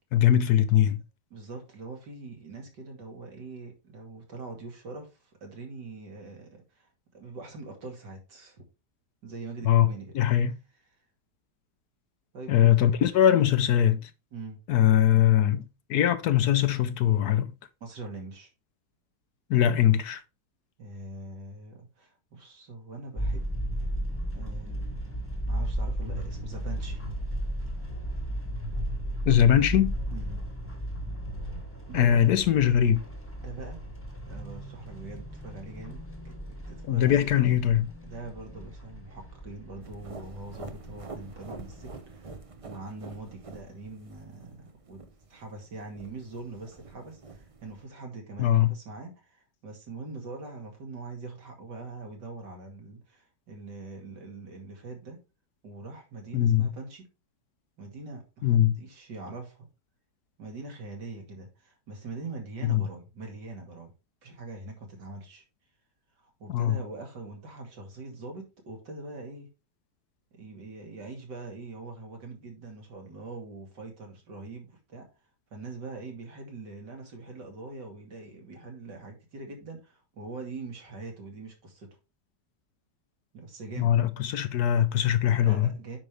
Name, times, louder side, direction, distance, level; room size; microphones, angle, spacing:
voice 1, 0.1-1.0 9.6-9.9 10.1-10.6 12.5-14.1 14.7-17.5 19.5-20.2 29.3-29.9 31.9-33.0 36.9-37.9 48.4-48.7 56.3-56.7 58.4-58.8 62.6-62.8 66.5-66.8 83.8-85.7, left 10 dB, 70° left, 1.1 m, -22 dB
voice 2, 1.3-6.9 7.1-8.6 9.2-10.1 12.3-12.9 13.5-13.6 14.3-14.6 17.8-18.5 20.8-23.4 24.3-27.0 30.1-30.4 31.9-32.3 33.4-33.8 34.3-36.3 36.7-37.3 38.0-42.4 42.6-45.0 45.3-55.2 55.6-57.1 57.8-59.7 60.4-63.9 64.2-65.4 66.4-69.5 70.4-75.1 75.5-82.0 83.3-83.9 85.4-86.0, right 3 dB, 70° right, 2.9 m, -42 dB
Factory Atmo, 23.2-42.0, equal, 10° left, 1.2 m, -35 dB
sound 1, 39.8-47.8, right 3 dB, 50° right, 0.4 m, -47 dB
9.3 x 5.3 x 3.4 m
omnidirectional pair, 1.9 m